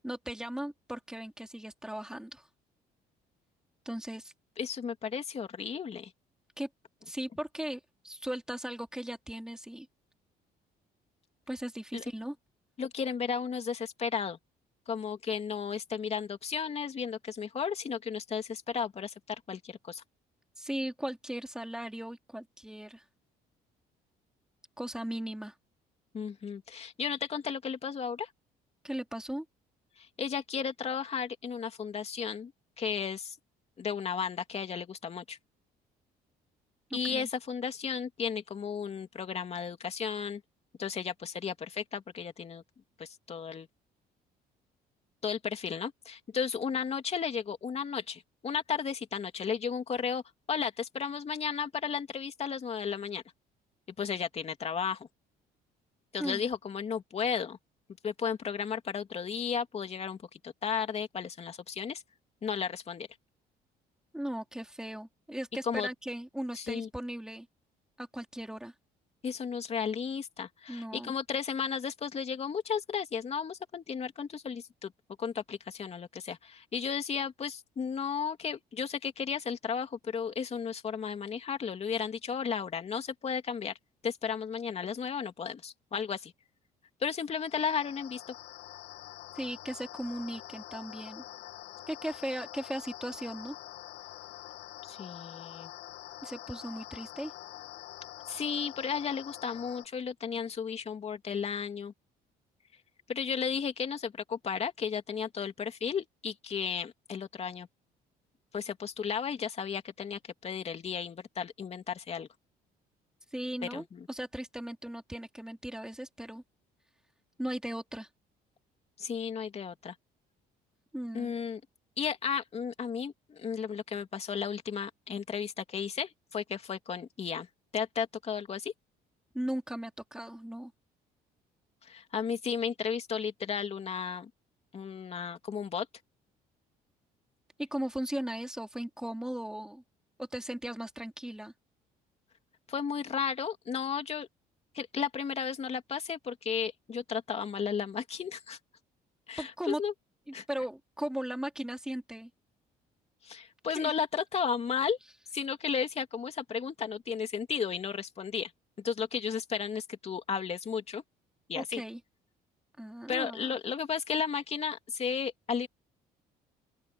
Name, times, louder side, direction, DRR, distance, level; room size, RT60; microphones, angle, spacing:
voice 1, 0.0-2.4 3.9-4.3 6.6-6.7 7.1-9.9 11.5-12.4 20.6-23.0 24.8-25.5 28.8-29.5 36.9-37.3 56.2-56.4 64.1-67.5 68.0-68.7 70.7-71.1 89.3-91.2 91.9-93.6 96.2-97.3 113.3-116.4 117.4-118.1 120.9-121.3 129.3-130.7 137.6-139.8 140.2-141.5 149.4-149.8 150.5-152.3 153.8-153.9 161.5-162.0 162.8-163.5, right 1 dB, 5° right, 3.8 m, -37 dB
voice 2, 4.6-6.1 11.9-12.0 12.8-14.4 14.9-20.0 26.1-28.3 30.0-32.5 32.8-33.4 33.8-35.4 36.9-40.4 40.8-42.6 43.0-43.7 45.2-50.2 50.5-53.2 54.0-55.1 56.1-57.6 58.0-62.0 62.4-63.1 65.6-65.9 66.5-66.9 69.2-74.9 75.2-83.7 84.0-86.3 87.0-88.2 94.8-95.7 98.3-101.9 103.1-107.7 108.5-112.3 113.6-114.1 119.0-119.9 121.1-121.6 122.0-127.5 127.7-128.7 131.8-134.3 134.7-135.9 142.7-144.3 144.7-148.6 149.3-149.9 150.3-150.4 153.2-155.0 155.3-158.5 158.8-161.0 161.5-161.8 163.1-165.7, left 6 dB, 40° left, 2.8 m, -34 dB
sound 1, 87.3-99.9, left 15 dB, 85° left, 2.2 m, -46 dB
open air
cardioid pair, 110°, 17 cm